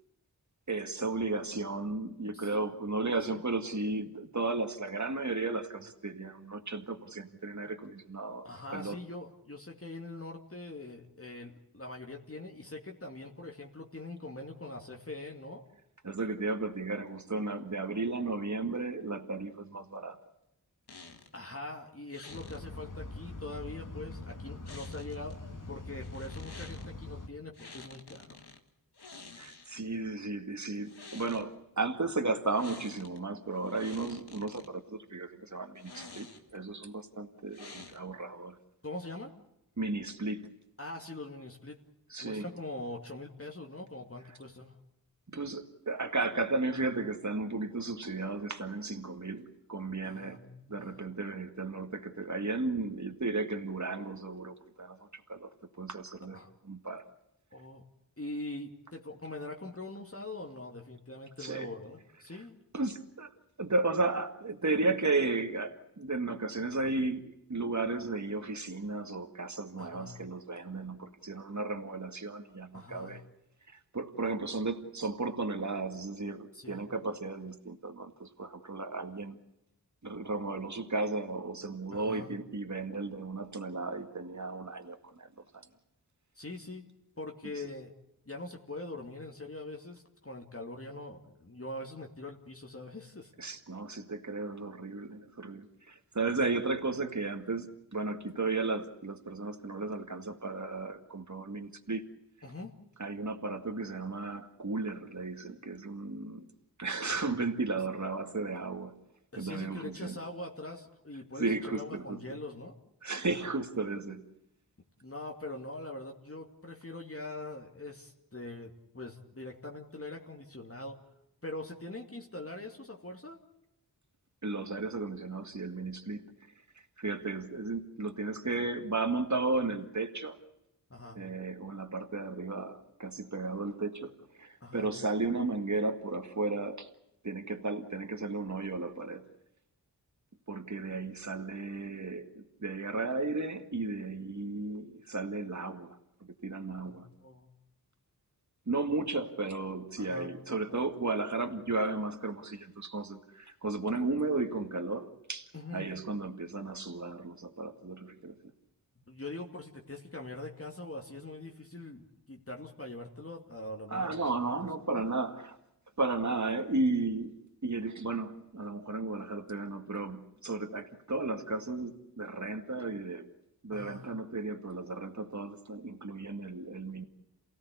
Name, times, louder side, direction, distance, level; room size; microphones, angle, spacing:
voice 1, 0.7-9.0 16.0-20.2 29.3-36.3 36.5-38.6 39.8-40.5 42.1-42.5 45.3-50.4 50.7-55.5 55.8-57.1 61.4-61.7 62.7-63.3 63.6-73.2 73.7-79.4 80.0-85.3 93.4-102.0 103.0-106.5 106.8-109.1 109.4-110.2 111.4-112.2 113.0-114.3 124.4-126.3 127.0-130.4 131.1-136.9 137.2-139.3 140.5-147.1 148.7-158.4 163.9-165.6 166.0-173.3 173.6-177.1, right 3 dB, 45° right, 2.1 m, -34 dB
voice 2, 8.4-15.6 21.3-28.4 38.8-39.3 40.8-41.8 42.2-44.8 50.0-51.1 56.3-56.5 57.5-57.8 58.2-62.6 69.8-70.2 72.7-73.2 76.5-76.8 81.9-82.3 86.4-86.9 87.2-88.0 88.3-93.3 102.4-102.7 109.3-112.8 115.0-121.1 121.4-123.4 130.9-131.2 134.6-134.9 146.8-147.5 150.0-150.4 155.5-155.9 159.1-164.5 164.9-165.0 173.7-174.1, left 2 dB, 35° left, 2.6 m, -43 dB
sound 1, 20.9-21.4 22.1-22.6 24.6-25.3 26.0-26.9 27.5-28.6 28.9-29.9 30.8-31.5 32.5-33.2 33.5-34.7 35.8-36.6 37.5-38.2, left 3 dB, 85° left, 2.2 m, -50 dB
sound 2, 22.3-27.3, left 2 dB, 55° left, 2.5 m, -43 dB
28.5 x 17.0 x 8.4 m
wide cardioid pair, 45°, 38 cm